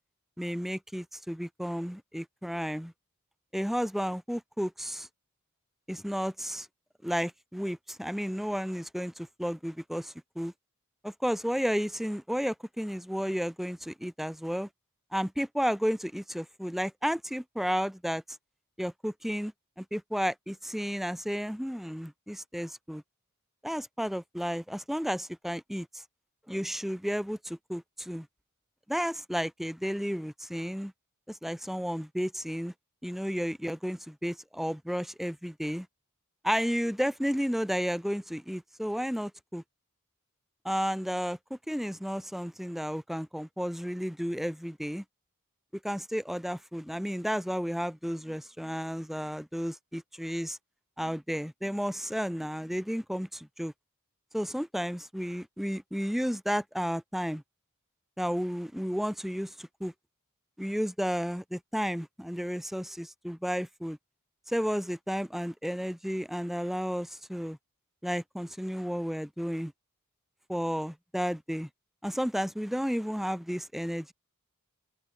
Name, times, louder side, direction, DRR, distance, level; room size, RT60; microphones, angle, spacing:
voice 1, 0.4-2.9 3.5-5.1 5.9-6.7 7.0-10.5 11.0-14.7 15.1-18.2 18.8-19.5 19.8-23.0 23.6-26.0 26.5-28.3 28.9-30.9 31.3-32.7 33.0-35.9 36.4-39.6 40.6-45.0 45.8-50.6 51.0-53.7 54.3-57.4 58.2-59.9 60.6-64.0 64.5-67.6 68.0-69.7 70.5-71.7 72.0-74.1, equal, ahead, 2.5 m, -32 dB
open air
head